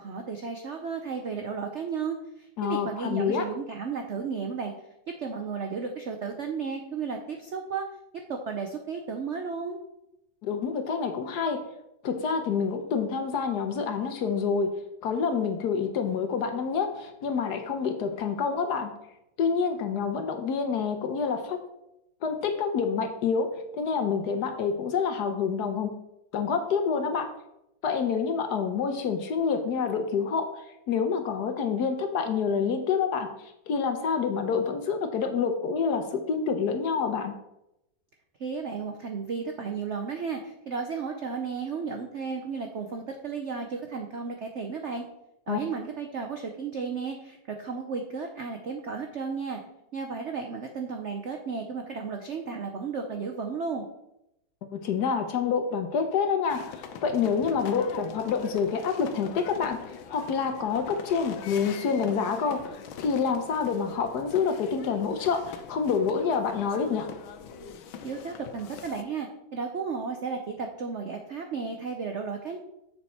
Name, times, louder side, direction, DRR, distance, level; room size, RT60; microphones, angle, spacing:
voice 1, 0.0-4.7 5.1-7.9 8.1-9.8 38.4-45.0 45.5-49.6 49.9-53.9 68.0-72.6, right 5 dB, 70° right, 4 dB, 0.6 m, -34 dB
voice 2, 2.6-3.5 10.4-11.7 12.0-18.9 19.4-21.6 22.2-25.9 26.3-27.3 27.8-33.3 33.7-37.3 45.5-45.6 54.7-67.1, left 6 dB, 60° left, 7 dB, 1.2 m, -27 dB
sound 1, 56.5-69.0, left 7 dB, 80° left, 1.5 m, -43 dB
7.1 x 6.7 x 4.3 m, 0.84 s
omnidirectional pair, 2.1 m